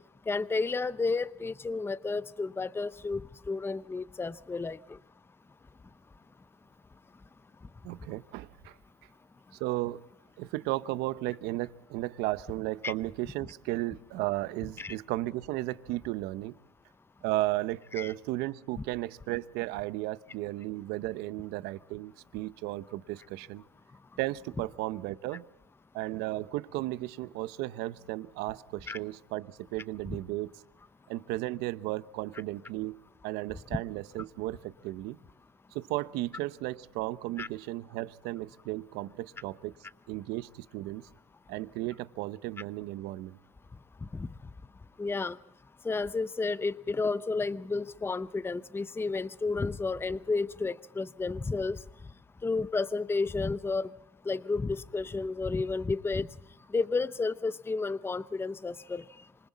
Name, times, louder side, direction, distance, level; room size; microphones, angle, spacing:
voice 1, 0.3-3.2 3.5-4.8 12.8-12.9 14.8-15.0 18.0-18.1 28.9-29.0 37.4-37.5 44.1-44.3 45.0-45.4 45.8-51.8 52.4-53.9 54.3-56.3 56.7-59.0, left 3 dB, 15° left, 0.7 m, -31 dB
voice 2, 7.8-8.7 9.6-10.0 10.4-16.5 17.2-23.6 24.2-25.4 25.9-30.5 31.1-35.2 35.7-39.7 40.1-41.0 41.5-43.4, right 17 dB, 70° right, 0.9 m, -34 dB
26.5 x 25.0 x 4.2 m
supercardioid pair, 95°, 17 cm